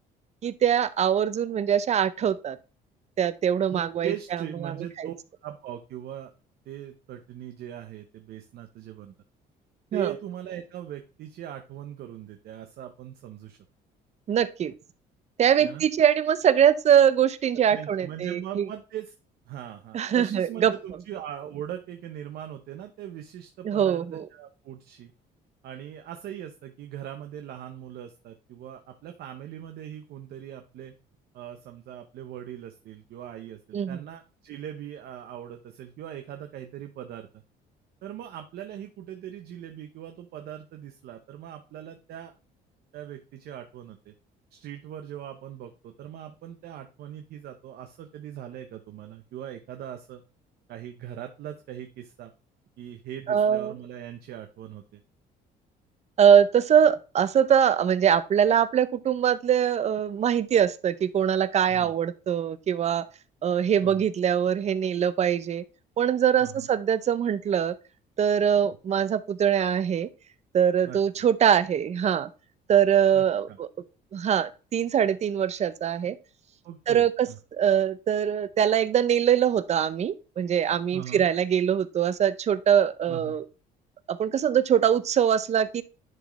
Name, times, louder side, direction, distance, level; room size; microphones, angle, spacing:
voice 1, 0.4-2.6 3.2-4.1 4.6-5.1 9.9-10.1 14.3-14.7 15.4-18.7 19.9-20.7 23.6-24.2 33.7-34.0 53.3-53.7 56.2-63.1 63.4-65.6 66.0-67.8 68.2-70.1 70.5-72.3 72.7-73.7 74.1-76.2 76.9-83.5 84.1-85.8, right 9 dB, 40° right, 0.5 m, -23 dB
voice 2, 3.7-5.1 5.4-6.3 6.7-9.1 9.9-13.6 15.6-15.8 17.7-19.1 19.5-25.1 25.6-30.9 31.3-37.4 38.0-42.3 42.9-44.1 44.5-50.2 50.7-52.3 52.8-55.0 61.7-61.9 63.8-64.1 66.4-66.7 70.9-71.0 73.1-73.6 76.6-77.4 80.9-81.3 83.1-83.4, right 11 dB, 70° right, 0.8 m, -40 dB
10.5 x 3.9 x 3.1 m
cardioid pair, 110°, 17 cm